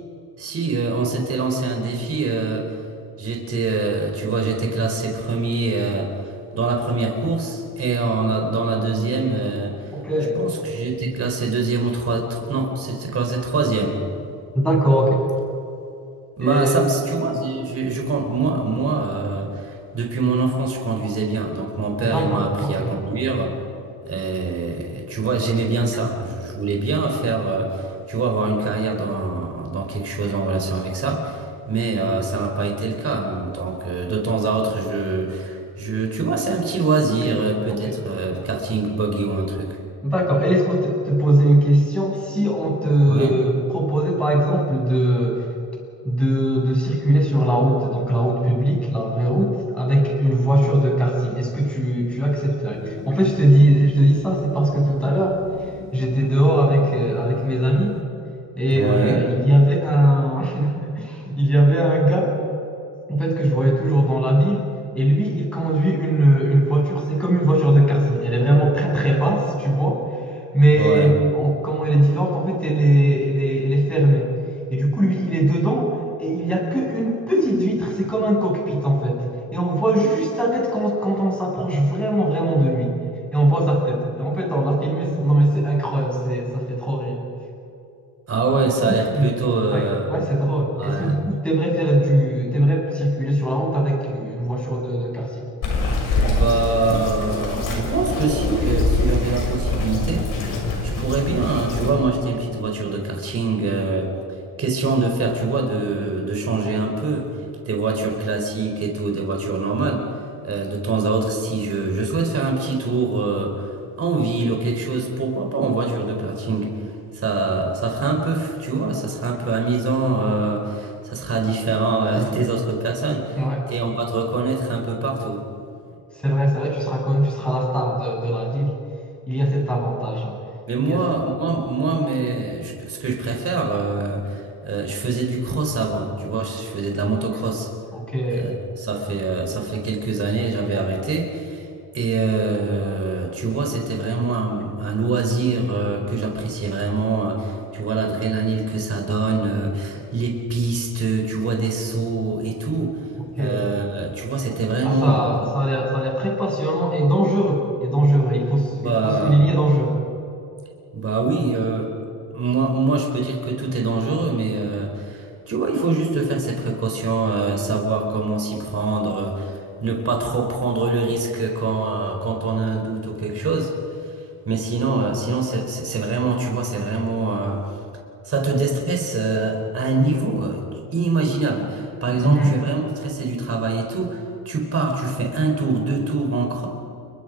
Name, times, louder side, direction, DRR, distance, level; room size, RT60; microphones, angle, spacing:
voice 1, 0.4-2.7 3.2-6.1 6.5-9.7 10.4-14.0 16.4-23.5 24.1-39.8 43.1-43.4 58.7-59.2 70.7-71.1 88.3-90.1 90.8-91.1 96.2-100.3 100.8-104.1 104.6-107.3 107.6-110.0 110.4-123.4 123.7-125.4 130.7-137.7 138.3-141.7 141.9-152.9 153.4-155.3 158.7-159.4 160.9-161.9 162.3-173.7 174.4-177.6 178.2-180.6 180.9-186.7, right 3 dB, 35° right, 2 dB, 4.5 m, -24 dB
voice 2, 9.9-10.4 14.5-15.2 16.4-16.8 22.0-22.9 37.2-37.4 37.7-38.0 40.0-45.4 46.0-55.4 55.9-58.0 58.6-62.3 63.1-64.6 64.9-74.3 74.7-79.2 79.5-82.9 83.3-87.2 88.9-89.3 89.7-95.4 123.4-123.6 126.2-128.7 129.3-130.4 130.8-131.0 137.9-138.5 153.1-153.6 154.8-160.0 182.1-182.5, right 1 dB, 5° left, -2 dB, 7.3 m, -20 dB
sound 1, 52.7-58.0, left 4 dB, 30° left, 1.4 m, -38 dB
Bird vocalization bird call bird song, 95.6-101.9, left 2 dB, 55° left, 6.5 m, -23 dB
29.0 x 24.0 x 5.3 m, 2.6 s
cardioid pair, 145°, 39 cm